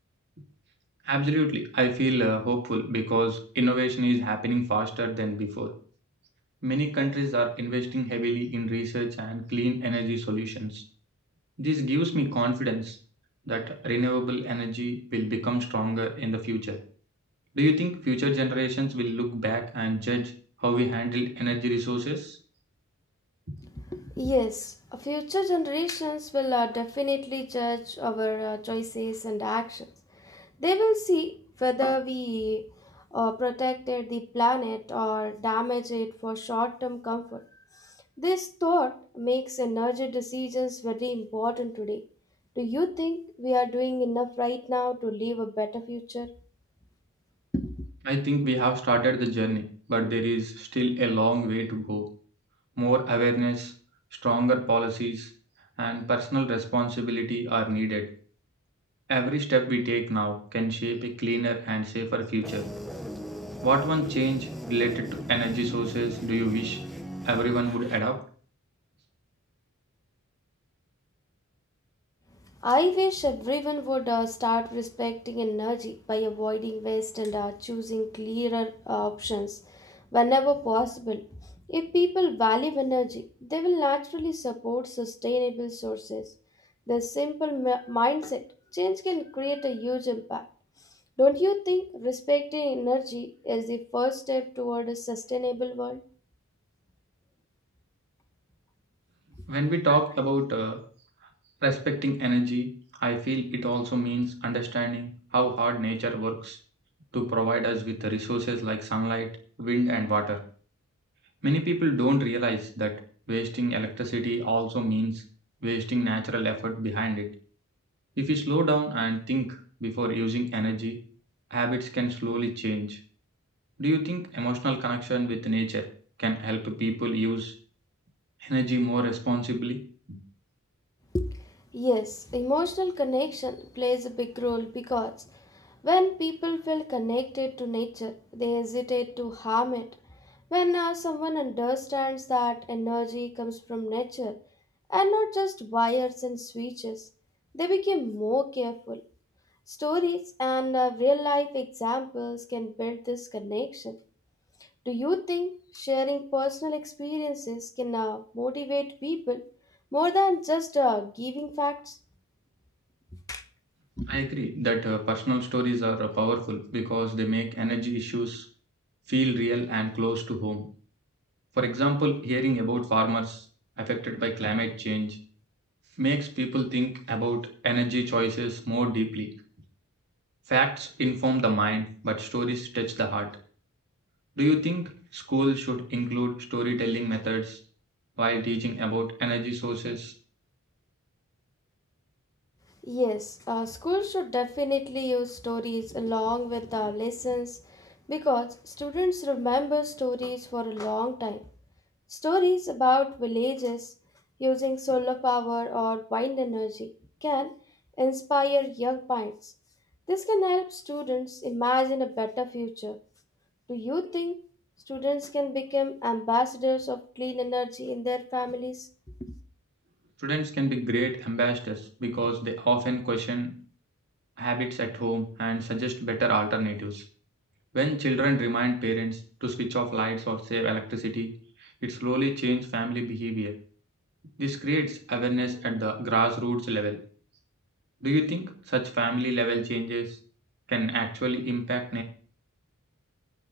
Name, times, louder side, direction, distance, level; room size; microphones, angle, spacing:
voice 1, 1.0-5.7 6.6-10.8 11.6-13.0 13.5-16.8 17.5-20.3 20.6-22.4 23.5-23.6 48.0-52.1 52.8-53.7 54.2-55.3 55.8-58.1 59.1-62.7 63.6-66.8 67.2-68.2 99.5-100.8 101.6-102.7 103.0-106.6 107.1-109.3 109.6-110.4 111.4-113.0 113.3-115.2 115.6-117.3 118.2-121.0 121.5-123.0 123.8-125.9 126.2-127.5 128.4-129.8 130.1-130.2 164.1-168.5 169.1-170.7 171.6-173.4 173.8-175.2 176.0-179.3 180.5-183.3 184.4-187.6 188.2-190.1 220.2-223.5 224.4-227.0 227.7-231.3 231.6-233.5 234.4-237.0 238.0-240.1 240.7-242.0, right 2 dB, 50° right, 2.7 m, -27 dB
voice 2, 23.9-29.8 30.2-32.7 33.1-37.4 38.2-42.0 42.6-46.3 47.5-47.7 72.6-81.2 81.7-86.3 86.9-88.4 88.7-90.5 91.2-96.0 131.1-131.2 131.7-135.1 135.8-139.9 140.5-144.4 144.9-147.0 147.5-149.0 149.8-154.0 154.9-159.4 159.9-162.0 163.3-163.4 164.0-164.1 192.9-197.5 197.8-201.4 202.1-203.9 204.4-206.9 207.2-207.5 208.0-209.5 210.1-213.0 213.7-214.4 214.9-218.9, left 2 dB, 15° left, 1.2 m, -28 dB
sound 1, 62.4-68.0, equal, ahead, 0.9 m, -38 dB
9.9 x 7.2 x 9.1 m
head